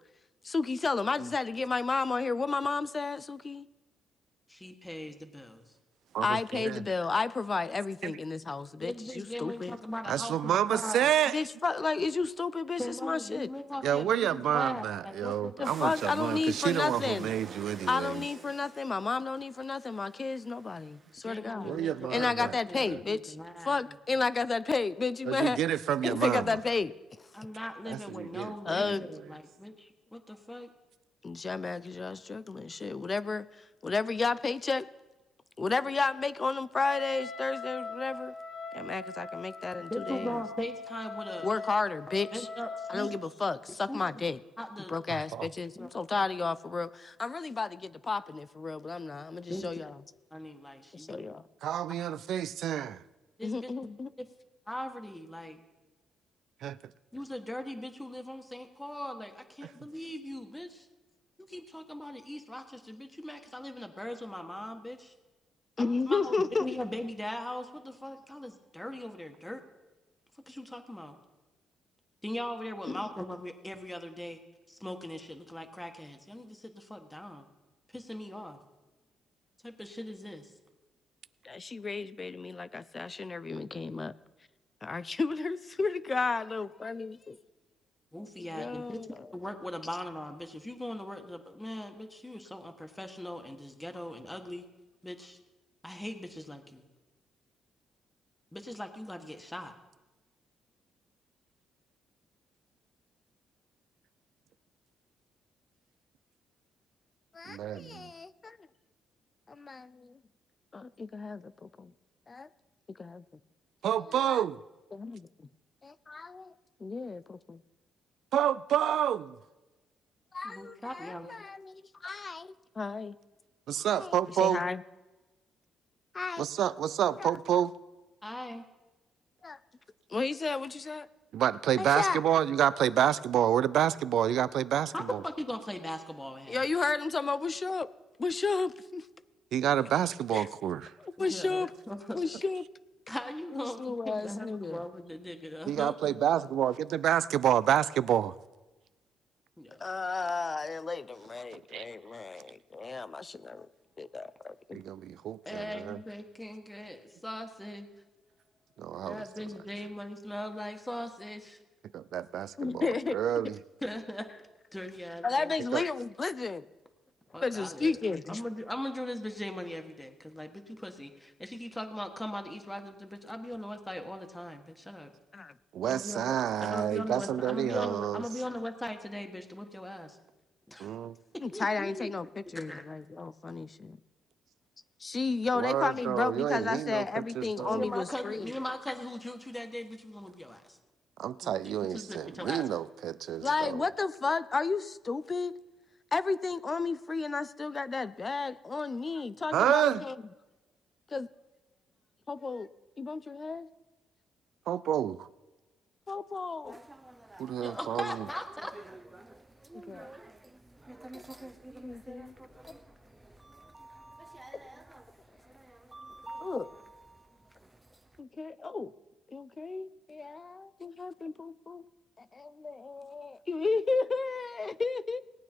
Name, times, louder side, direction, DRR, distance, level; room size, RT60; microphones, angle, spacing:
voice 1, 0.4-3.7 6.2-9.8 11.3-13.5 15.6-17.3 17.9-21.8 22.1-23.4 23.7-25.6 26.0-27.3 28.7-29.0 31.2-34.9 35.6-38.3 38.7-40.4 41.4-42.5 42.9-44.4 44.9-49.9 50.9-51.4 53.4-54.1 65.8-66.7 72.9-73.0 81.4-84.1 84.8-87.4 88.5-89.1 107.3-108.6 109.5-110.2 110.7-111.9 112.3-112.5 112.9-113.2 114.2-114.4 114.9-115.5 115.8-116.5 116.8-117.6 120.3-123.2 123.8-124.8 126.1-126.4 127.2-127.3 129.4-129.6 130.1-131.1 131.8-132.2 136.5-137.9 138.2-139.1 140.3-140.5 141.0-141.7 142.1-142.6 143.5-144.8 149.8-153.7 154.0-154.8 162.6-163.2 163.4-163.5 165.2-166.7 167.4-168.4 175.3-175.5 181.4-184.0 185.0-188.5 193.4-195.5 196.1-200.1 201.1-201.3 202.3-202.7 203.0-203.7 206.1-206.8 207.4-207.5 209.7-210.1 211.1-211.2 211.8-212.4 214.5-214.6 216.4-216.7 218.2-218.9 219.3-221.8 222.2-225.2, left 4 dB, 30° left, 16 dB, 0.4 m, -33 dB
voice 2, 4.5-5.6 8.8-11.1 12.8-15.5 21.2-23.9 27.3-30.7 39.8-41.5 42.3-43.1 43.9-44.2 44.6-44.9 45.7-45.9 49.5-49.7 50.3-51.2 53.4-53.7 54.2-54.3 54.7-55.6 57.1-60.9 61.4-65.1 65.8-69.6 70.5-71.2 72.2-74.4 74.7-77.4 77.9-78.6 79.6-80.5 88.1-89.0 89.3-94.6 95.0-95.4 95.8-96.8 98.5-99.7 120.4-121.3 128.2-128.6 134.9-136.6 141.2-142.2 143.1-146.2 149.6-149.8 155.4-157.9 159.0-161.6 163.8-164.3 164.7-165.5 167.3-168.0 168.3-175.1 175.8-176.3 176.6-180.2 180.7-180.9 181.5-182.1 182.5-182.8 187.6-190.8 191.4-192.7 193.4-193.5 207.6-208.7, left 1 dB, 10° left, 6 dB, 1.4 m, -40 dB
voice 3, 6.1-6.8 8.0-8.1 10.1-11.4 13.8-18.2 21.6-22.5 22.9-23.0 25.3-26.6 27.9-28.9 45.1-45.5 51.6-53.0 56.6-56.8 107.5-108.1 113.8-114.6 118.3-119.4 123.7-124.6 126.4-127.7 131.3-135.2 139.5-140.9 145.7-148.3 151.5-151.9 154.7-156.0 158.8-159.2 161.9-163.6 165.7-165.8 175.7-178.2 180.8-181.2 185.5-187.8 191.2-193.8 199.5-200.0 204.7-205.3 207.4-208.2, right 10 dB, 75° right, 18 dB, 0.4 m, -29 dB
sound 1, 15.6-21.1, right 4 dB, 50° right, 1.5 m, -48 dB
Wind instrument woodwind instrument, 36.8-43.5, left 3 dB, 50° left, 1.0 m, -41 dB
sound 2, 206.6-218.2, right 2 dB, 15° right, 0.7 m, -50 dB
18.5 x 9.1 x 4.5 m, 1.1 s
cardioid pair, 90°, 0 cm